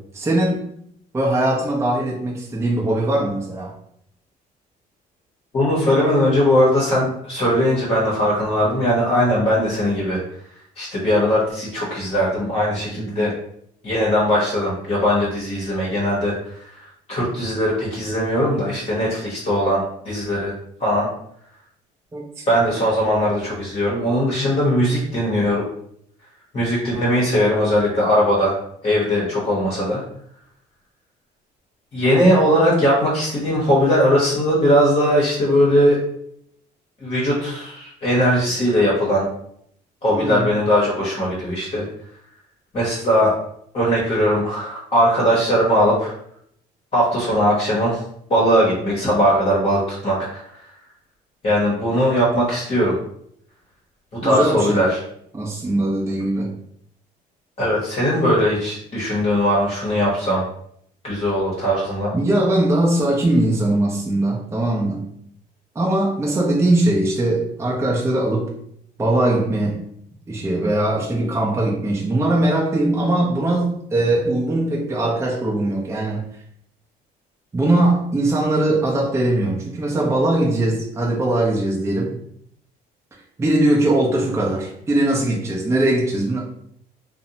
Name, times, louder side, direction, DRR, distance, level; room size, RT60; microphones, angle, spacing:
voice 1, 0.1-0.7 1.1-3.7 13.0-13.3 22.1-22.4 40.1-40.6 54.2-54.8 55.3-56.5 62.1-65.0 65.7-68.5 69.0-69.8 70.3-76.2 77.5-82.2 83.4-86.4, right 1 dB, 15° right, -4 dB, 0.6 m, -20 dB
voice 2, 5.5-10.2 10.8-13.3 13.8-20.5 20.8-21.1 22.5-25.7 26.5-30.0 31.9-36.0 37.0-39.3 40.0-41.9 42.7-43.3 43.7-46.1 46.9-48.0 48.3-50.6 51.4-53.0 54.2-55.0 57.6-60.4 61.0-62.1, equal, 35° left, -6 dB, 0.9 m, -19 dB
2.6 x 2.1 x 2.7 m, 0.69 s
cardioid pair, 110°, 17 cm